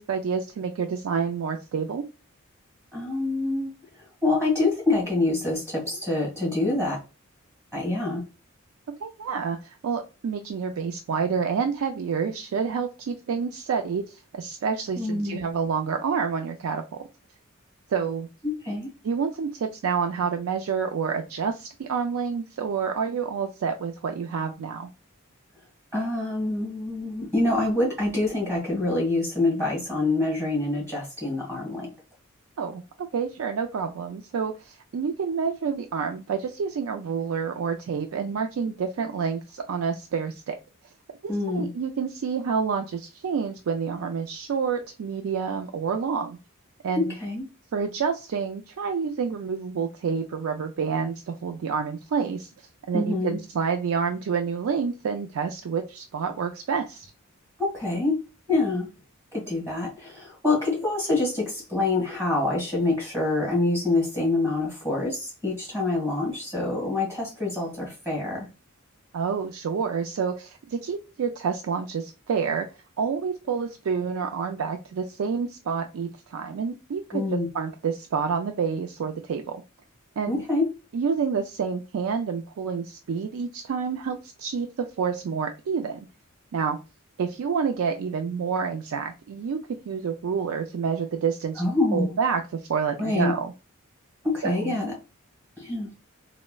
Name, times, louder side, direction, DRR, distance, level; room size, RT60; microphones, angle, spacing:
voice 1, 0.0-2.1 9.0-17.0 17.9-18.3 19.0-24.9 32.6-40.6 41.2-46.4 46.8-47.2 47.7-57.1 69.1-72.7 73.0-79.6 80.2-80.4 80.9-86.1 86.5-86.8 87.2-89.6 89.9-93.5 94.4-94.8, right 6 dB, 75° right, 5 dB, 0.4 m, -28 dB
voice 2, 2.9-3.7 4.2-7.0 7.7-8.2 15.0-15.4 18.4-18.9 25.9-31.9 41.3-41.7 46.9-47.4 52.9-53.4 57.6-58.2 58.5-58.9 59.3-68.5 77.1-77.5 80.3-80.7 91.6-92.1 93.0-93.3 94.2-94.9 95.6-95.9, left 2 dB, 15° right, -2 dB, 1.3 m, -26 dB
4.2 x 2.0 x 2.2 m, 0.29 s
head